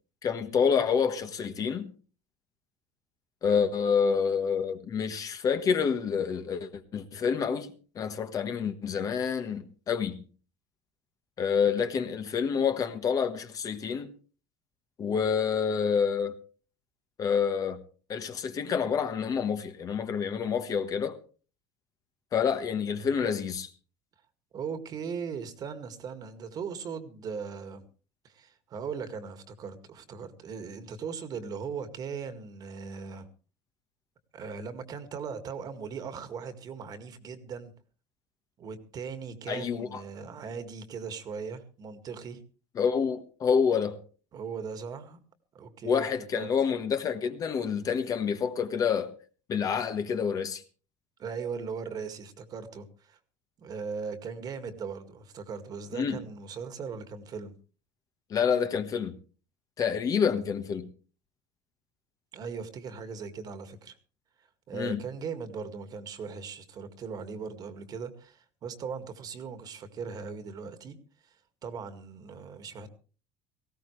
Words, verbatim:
كان طالع هو بشخصيتين. آه، مش فاكر ال- ال- الفيلم قوي، انا اتفرجت عليه من زمان قوي. آه، لكن الفيلم هو كان طالع بشخصيتين، و آه، الشخصيتين كانوا عبارة عن ان هم مافيا، يعني هم كانوا بيعملوا مافيا وكده. فلا يعني الفيلم لذيذ. اوكي، استنى استنى، انت تقصد آه، هقول لك، انا افتكرت افتكرت إيه، انت تقصد اللي هو كان آه، آه، لما كان طلع توأم وليه اخ واحد فيهم عنيف جدا، والتاني كان ايوه، آه، عادي كده شوية منطقي. هو هو ده. هو ده صح. اوكي واحد كان هو افتكرت. مندفع جدا، والتاني كان بيفكر كده بالعقل كده وراسي. ايوه اللي هو الراسي افتكرته. آه كان جامد ده برضه افتكرته، بس ده كان امم مسلسل ولا كان فيلم؟ لا لا، ده كان فيلم، تقريبا كان فيلم. ايوه افتكر حاجة زي كده على فكرة. آه امم كان جامد برضه، ما كانش وحش، اتفرجت له عليه برضه قبل كده. بس طبعا تفاصيله ما كنتش فاكرها قوي دلوقتي. طبعا آه، مش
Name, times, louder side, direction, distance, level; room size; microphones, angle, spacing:
voice 1, 0.2-1.9 3.4-10.2 11.4-14.1 15.0-16.3 17.2-17.8 18.1-21.2 22.3-23.7 39.5-40.0 42.8-44.0 45.8-49.1 49.5-50.6 55.9-56.2 58.3-59.1 59.8-60.9 64.7-65.0, left 6 dB, 35° left, 1.3 m, -28 dB
voice 2, 24.5-27.8 28.2-33.3 34.3-37.7 38.6-42.4 44.3-45.2 45.5-46.1 46.3-46.5 51.2-53.2 53.6-57.6 62.3-64.0 64.7-71.0 71.2-71.4 71.6-72.9, right 6 dB, 35° right, 2.0 m, -39 dB
19.0 x 16.0 x 3.3 m
cardioid pair, 140°, 11 cm